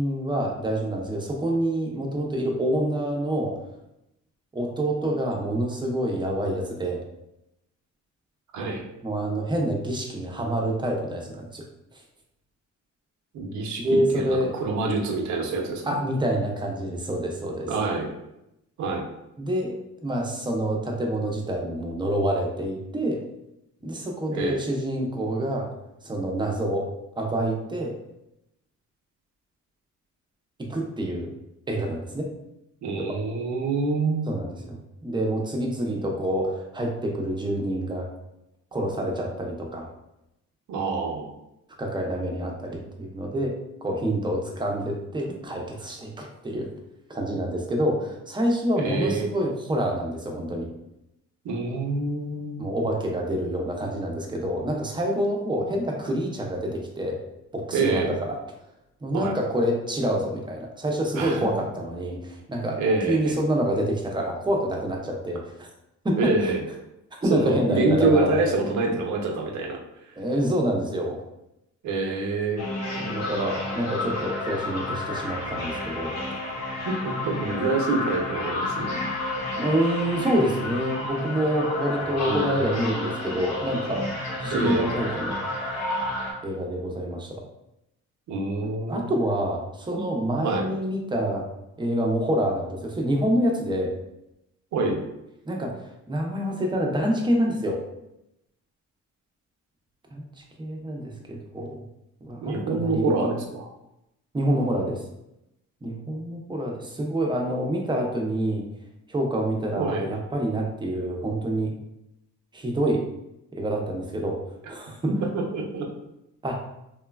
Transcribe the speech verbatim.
は大丈夫なんですけど、そこにもともといるオーナーの弟がものすごいやばいやつで、はい。もうあの変な儀式にはまるタイプのやつなんですよ。儀式っていうなんか黒魔術みたいなそういうやつですか？あ、みたいな感じです。そうです、そうです。はい。はい。で、まあ、その建物自体ももう呪われていて、で、そこでえ主人公がその謎を暴いていくっていう映画なんですね。ー、うーん。そうなんですよ。で、もう次々とこう入ってくる住人が殺されちゃったりとか、ああ。不可解な目にあったりっていうので、こうヒントを掴んでって解決していくっていう感じなんですけど、最初はものすごいえホラーなんですよ、本当に。ー、うーん。もうお化けが出るような感じなんですけど、なんか最後の方、変なクリーチャーが出てきて、ボックスの中かえら。なんかこれ違うぞみたいな。最初すごい怖かったのに、なんか急にそんなのが出てきたから怖くなくなっちゃって、ええええそなんか変な映の勉強が画だなと思って。大したことないってのが終わっちゃったみたいな。えーそうなんですよ。ええだから、なんかちょっと拍子抜けしてしまったんですけど、結構珍しいタイプの映画ですね。うーん、そうですね。僕も割とホラー映画見るんですけど、なんか不思議なタイプの映画でございました。うーあとん。は、その前はい。に見た映画もホラーなんですよ。それ日本のやつで、おい。なんか名前忘れたら団地系なんですよ。団地系なんですけど、わか日るかな、本のホラーですか？日本のホラーです。日本のホラーですごい、あの、見た後に評価を見たら、あ、やはい。っぱりなっていう、本当にひどい映画だったんですけど、あ、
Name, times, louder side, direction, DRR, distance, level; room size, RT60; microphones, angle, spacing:
voice 1, 0.0-3.5 4.5-7.0 9.0-11.6 13.8-14.5 15.8-17.8 19.4-19.7 20.0-23.2 23.8-25.7 26.0-26.9 27.2-28.0 30.6-31.3 31.7-32.3 33.0-33.2 34.3-38.1 38.7-39.9 41.8-43.5 43.8-46.7 47.1-50.7 52.6-57.2 57.5-58.4 59.0-65.7 66.0-66.8 67.2-68.7 70.2-71.2 73.0-76.1 79.6-84.0 84.4-85.4 86.4-87.4 88.6-91.4 91.8-93.9 95.5-95.8 96.1-97.8 100.1-101.8 102.2-103.5 104.3-105.0 105.8-108.6 109.1-111.7 112.5-113.0 113.5-114.4 114.7-115.3 116.4-116.6, right 1 dB, 15° right, 0 dB, 0.5 m, -27 dB
voice 2, 13.3-13.8 14.1-16.0 17.7-18.1 18.8-19.0 24.3-24.6 32.8-34.2 40.7-41.3 48.8-49.3 51.4-52.6 57.7-58.2 59.1-59.4 61.2-61.4 62.8-63.4 66.2-66.6 67.3-69.8 71.8-72.6 76.8-78.9 82.2-83.1 84.5-84.9 88.3-89.0 89.9-90.0 90.4-90.7 94.7-95.0 102.4-103.7 109.8-110.1 115.3-115.9, right 3 dB, 75° right, 0 dB, 0.7 m, -26 dB
sound 1, 72.6-86.3, left 2 dB, 60° left, 0.8 m, -31 dB
3.1 x 2.2 x 2.2 m, 0.86 s
cardioid pair, 90°, 30 cm